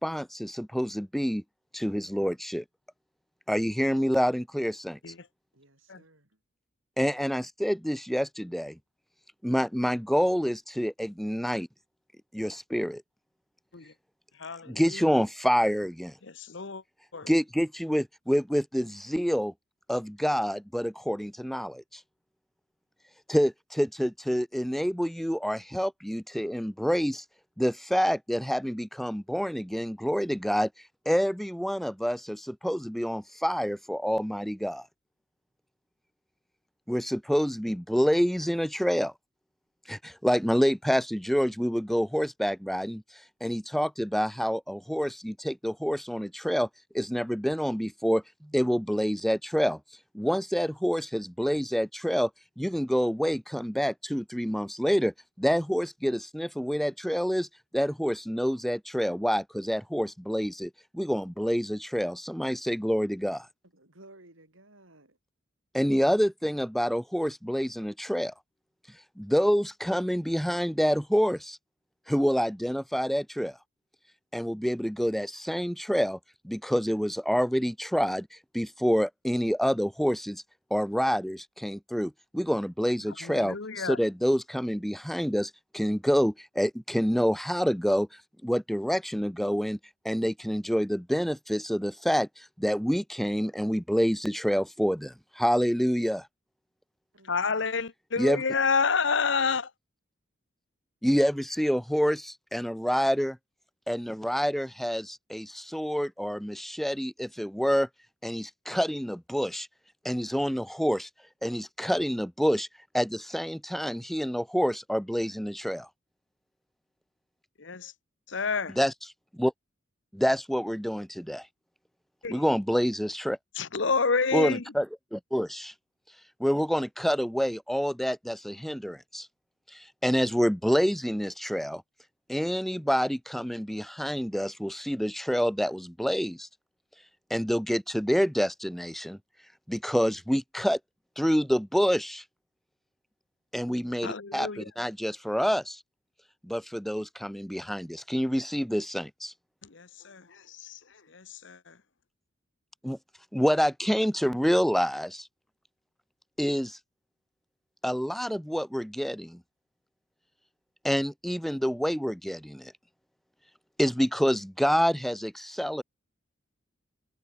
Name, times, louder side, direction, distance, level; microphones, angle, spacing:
voice 1, 0.0-1.4 1.7-2.6 3.5-5.0 7.0-8.8 9.4-11.7 12.3-13.0 14.7-16.1 17.3-19.5 19.9-22.0 23.3-27.2 27.6-30.7 31.0-34.9 36.9-39.1 39.9-43.0 43.4-46.7 46.9-49.8 50.1-52.3 52.6-57.5 57.7-63.5 65.7-68.3 69.2-71.6 72.1-73.6 74.3-76.2 76.4-80.4 80.7-88.1 88.4-89.8 90.0-96.3 98.2-98.4 101.0-103.4 103.9-107.9 108.2-109.7 110.0-111.1 111.4-112.7 112.9-115.9 118.8-118.9 119.3-119.5 120.1-121.5 122.3-123.4 124.3-124.8 125.1-125.7 126.4-129.3 129.7-131.8 132.3-136.5 137.3-139.2 139.7-140.8 141.2-142.2 143.5-145.8 146.4-149.3 152.8-153.0 153.3-155.3 156.4-156.8 157.8-159.4 160.8-162.7 163.8-165.8, equal, ahead, 1.0 m, -27 dB
voice 2, 5.5-6.4 63.6-65.2 97.1-97.7, right 2 dB, 90° right, 7.1 m, -56 dB
voice 3, 14.4-15.1 16.2-16.8 17.1-17.3 83.1-84.0 97.2-99.7 117.6-117.9 118.3-118.8 122.2-122.4 123.5-124.6 144.0-144.7 149.6-151.8, left 5 dB, 70° left, 1.0 m, -29 dB
head